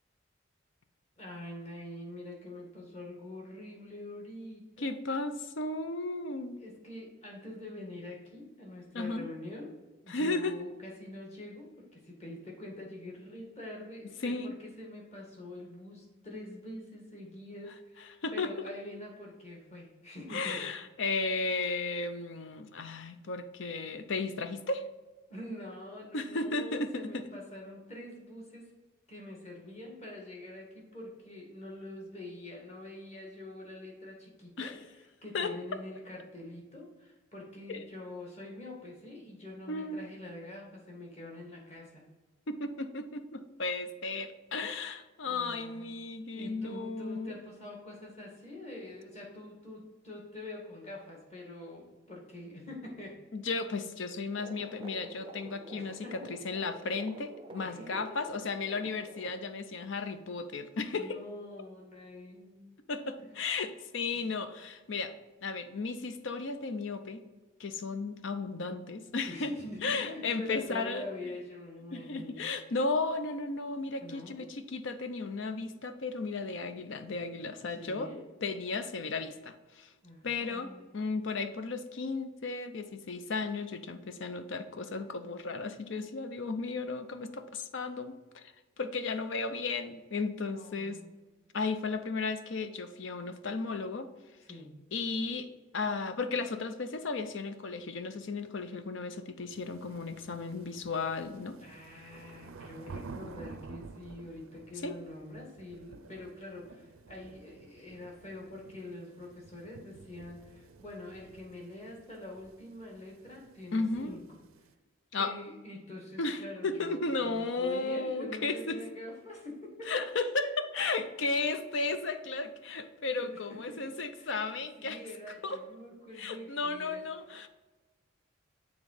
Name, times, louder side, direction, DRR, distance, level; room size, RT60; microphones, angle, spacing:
voice 1, 1.2-4.9 6.6-9.8 10.0-20.6 24.3-24.5 25.3-28.7 29.1-34.8 35.2-42.0 45.2-45.8 46.4-53.2 55.7-56.3 57.6-58.2 60.8-62.7 63.2-63.3 64.1-64.3 69.3-72.4 74.0-74.5 77.7-78.2 80.0-80.9 90.5-91.1 94.4-94.8 101.6-114.2 115.2-119.9 120.4-120.5 123.2-123.8 124.2-127.0, left 1 dB, 35° left, -1 dB, 1.8 m, -45 dB
voice 2, 4.8-6.6 8.9-9.3 10.1-10.6 14.2-14.5 18.2-18.5 20.3-24.9 26.1-27.2 34.6-34.7 35.3-35.5 37.7-37.8 39.7-40.0 42.5-47.3 53.3-61.2 62.9-65.1 65.4-67.2 67.6-69.5 69.8-71.0 71.9-78.1 78.4-79.9 80.2-88.4 88.8-91.0 91.5-94.1 94.9-95.5 95.7-101.6 104.8-105.0 113.7-114.2 115.1-115.3 116.2-118.8 119.9-125.0 125.4-125.6 126.2-127.5, left 3 dB, 65° left, 10 dB, 0.6 m, -34 dB
sound 1, 54.3-59.4, right 1 dB, 25° right, 0.5 m, -48 dB
sound 2, 99.5-114.7, right 4 dB, 90° right, 0.5 m, -51 dB
7.3 x 3.6 x 4.9 m, 1.2 s
head